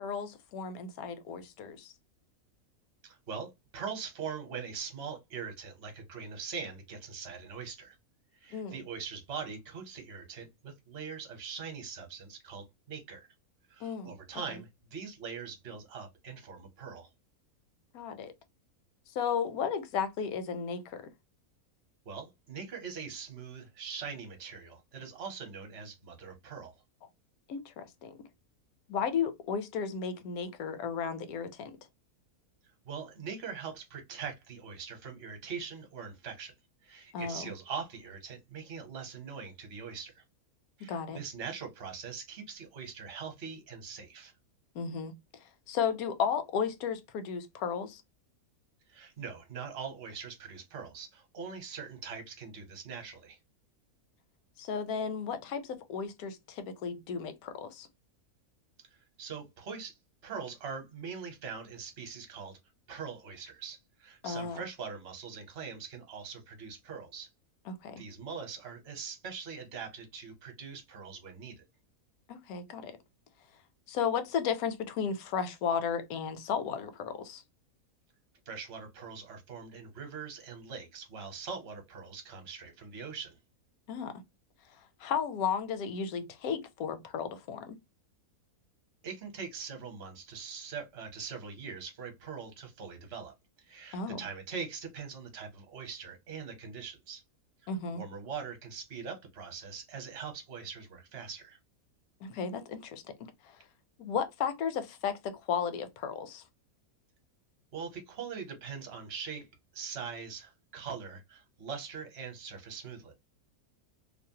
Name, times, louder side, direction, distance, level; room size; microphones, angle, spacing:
voice 1, 0.0-1.9 8.5-8.8 13.8-14.1 14.5-14.6 17.9-18.3 19.2-21.1 27.5-28.2 28.9-31.8 37.1-37.5 40.9-41.2 44.7-45.1 45.7-48.0 54.6-57.9 64.2-64.6 67.7-68.0 72.3-73.0 73.9-77.4 83.9-84.2 85.0-87.8 93.9-94.2 97.7-98.0 102.2-103.6 104.0-106.4, left 6 dB, 80° left, 1.0 m, -34 dB
voice 2, 3.0-8.0 8.3-13.3 13.7-17.1 22.1-26.7 32.8-36.5 36.8-40.2 40.8-44.3 48.9-53.4 58.9-59.9 60.2-62.6 62.9-67.3 68.0-71.6 78.5-83.4 89.0-97.2 97.9-101.6 107.7-109.5 109.7-113.1, right 6 dB, 50° right, 1.0 m, -42 dB
2.6 x 2.0 x 2.7 m
omnidirectional pair, 1.5 m